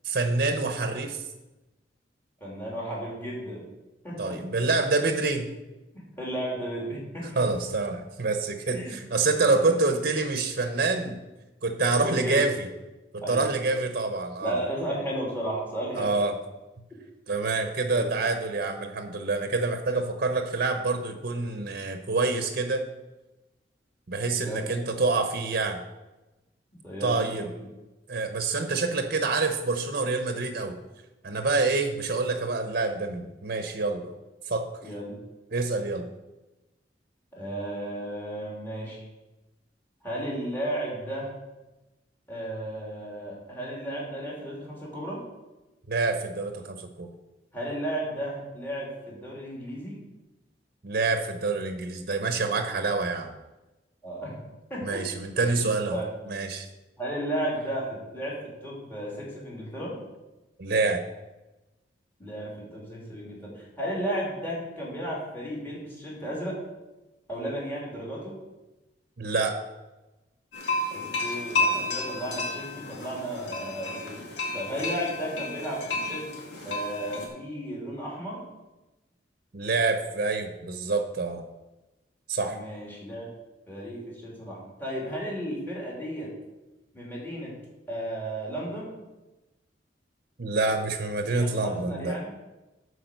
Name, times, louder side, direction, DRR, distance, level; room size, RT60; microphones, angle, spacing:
voice 1, 0.0-1.2 4.2-5.5 7.3-11.2 11.6-12.7 13.3-14.6 16.0-16.3 17.3-22.8 24.1-25.8 27.0-27.5 28.1-30.8 31.2-34.1 34.5-34.7 35.5-36.1 45.9-47.1 50.8-53.3 54.8-56.0 56.3-56.7 60.6-61.0 69.2-69.6 79.5-81.4 82.3-82.6 90.4-92.1, right 3 dB, 55° right, 6 dB, 0.9 m, -27 dB
voice 2, 2.4-3.7 4.0-4.4 5.9-7.4 8.7-9.0 12.0-12.5 13.2-13.5 14.4-16.2 16.9-17.0 17.9-18.1 24.4-24.7 26.8-27.7 34.8-35.2 37.3-39.0 40.0-41.4 42.3-45.2 47.5-50.0 52.6-52.7 54.0-54.4 54.7-55.1 55.4-56.1 57.0-60.0 62.2-66.6 67.3-68.4 70.9-76.3 76.6-78.4 82.4-83.3 83.7-86.3 86.9-87.6 87.9-89.0 91.3-92.3, right 1 dB, 10° left, -5 dB, 3.0 m, -34 dB
sound 1, 70.5-77.3, left 2 dB, 75° left, 2.2 m, -31 dB
10.5 x 4.9 x 6.7 m, 1.1 s
head